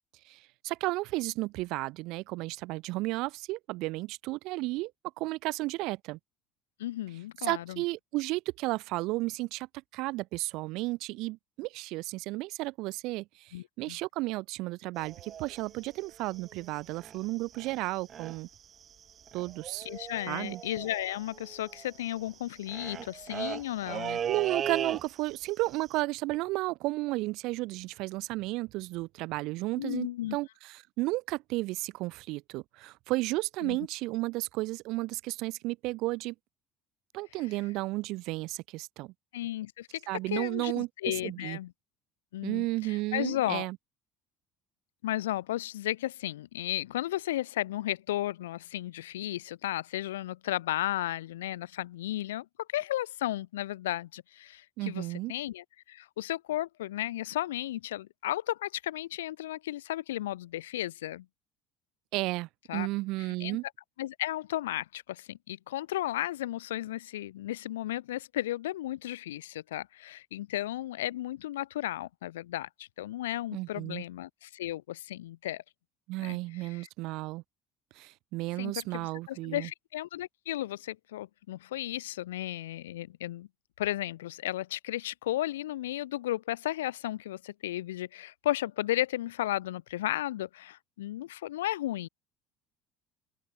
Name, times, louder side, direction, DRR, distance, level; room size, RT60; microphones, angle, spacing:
voice 1, 0.3-4.9 5.2-6.2 7.4-9.7 9.9-18.5 19.3-19.9 20.3-20.6 24.1-36.3 37.1-39.1 40.1-41.6 42.4-43.8 54.8-55.3 62.1-63.6 73.5-74.0 76.1-77.4 77.9-79.7, right 21 dB, 65° right, 1.4 m, -33 dB
voice 2, 6.8-7.8 13.5-14.0 19.9-24.2 29.8-30.4 33.6-33.8 39.3-40.0 40.3-41.7 42.3-43.7 45.0-52.5 52.7-61.3 62.7-62.9 63.4-63.6 64.0-75.6 76.2-76.9 78.6-83.5 83.8-92.1, left 14 dB, 80° left, 5.6 m, -34 dB
sound 1, 15.0-17.3 17.5-17.8 18.1-18.6 18.8-18.9 19.1-25.4 25.7-26.0, right 8 dB, 45° right, 1.1 m, -38 dB
open air
hypercardioid pair, 65°, 0 cm